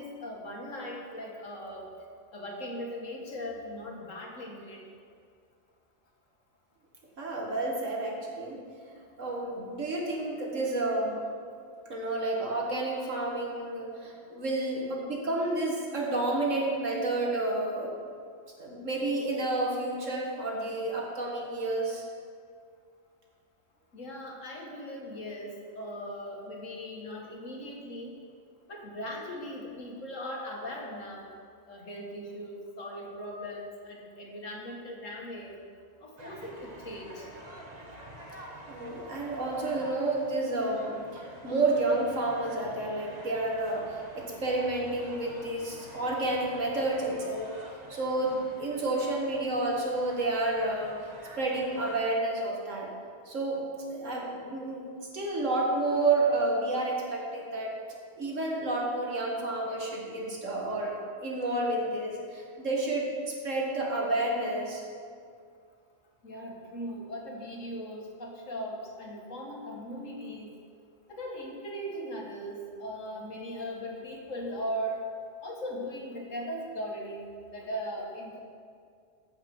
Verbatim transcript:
It's uh, one life, like uh, working with the nature, not battling with it. Ah, well said actually. Oh, do you think this, uh, you know, like organic farming will become this a dominant method, uh, maybe in the future or the upcoming years? Yeah, I believe yes. Uh, maybe not immediately, but gradually the people are aware now. Uh, health issues, soil problems, and environmental damage are forcing the change. And also, you know, there's um, more young farmers are there, like they are uh, experimenting with these organic methods itself. So in social media also they are uh, spreading awareness of that. So uh, mm, still a lot more uh, we are expecting that even a lot more young farmers should install or involve in this. They should spread the awareness. Yeah, true. What the videos, workshops, and farmer communities that are encouraging others. Uh, many urban people are also doing the terrace gardening that uh,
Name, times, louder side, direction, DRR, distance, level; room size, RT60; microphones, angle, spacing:
voice 1, 0.0-1.9 2.3-4.8 23.9-28.1 28.7-31.3 31.7-35.6 36.0-37.3 66.2-70.5 71.1-75.0 75.4-78.4, equal, 90° left, -1 dB, 2.1 m, -39 dB
voice 2, 7.2-8.6 9.2-11.3 11.9-17.9 18.6-22.0 38.7-47.5 47.9-51.0 51.4-52.9 53.3-53.6 53.9-54.9 55.1-57.8 58.2-61.0 61.2-64.8, right 2 dB, 80° right, -2 dB, 2.2 m, -30 dB
sound 1, 36.2-52.0, right 1 dB, 35° right, 1.4 m, -48 dB
14.5 x 5.9 x 6.1 m, 2.2 s
omnidirectional pair, 1.3 m